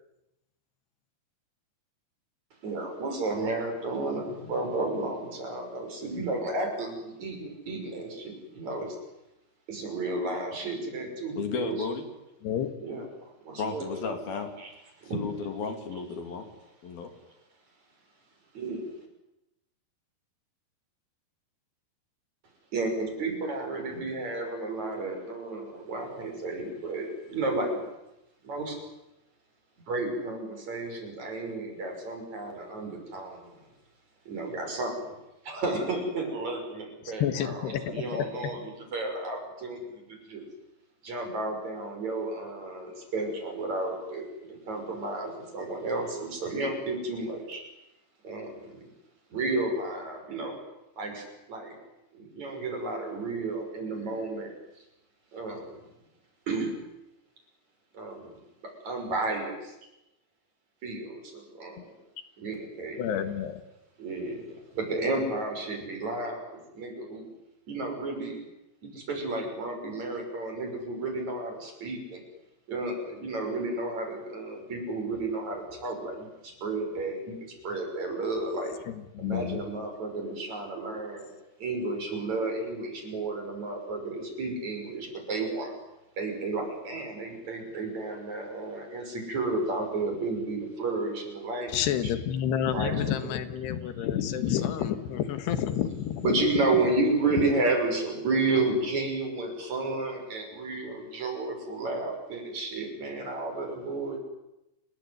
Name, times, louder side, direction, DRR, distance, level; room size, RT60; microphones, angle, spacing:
voice 1, 2.6-9.0 9.7-11.8 12.8-13.1 13.4-14.0 14.6-14.7 15.0-15.2 18.5-19.0 22.7-27.8 28.4-28.8 29.9-33.6 34.3-35.1 35.4-40.5 41.0-47.6 48.2-48.9 49.3-50.6 51.0-51.8 52.1-54.5 55.3-55.8 56.5-56.7 57.9-58.4 58.8-59.7 60.8-61.9 62.4-63.0 64.0-67.3 67.7-68.4 68.8-72.2 72.7-77.4 77.6-78.7 79.2-81.3 81.6-85.8 86.2-91.8 92.7-93.4 94.0-94.1 96.2-104.2, right 2 dB, 45° right, 4 dB, 7.1 m, -32 dB
voice 2, 11.4-12.1 13.6-14.5 15.1-16.5 16.8-17.1, left 4 dB, 65° left, 6 dB, 5.0 m, -33 dB
voice 3, 37.1-38.5 63.0-63.6 78.9-79.6 91.7-96.4, left 9 dB, 90° left, 11 dB, 3.8 m, -29 dB
29.5 x 21.0 x 9.7 m, 0.91 s
omnidirectional pair, 4.7 m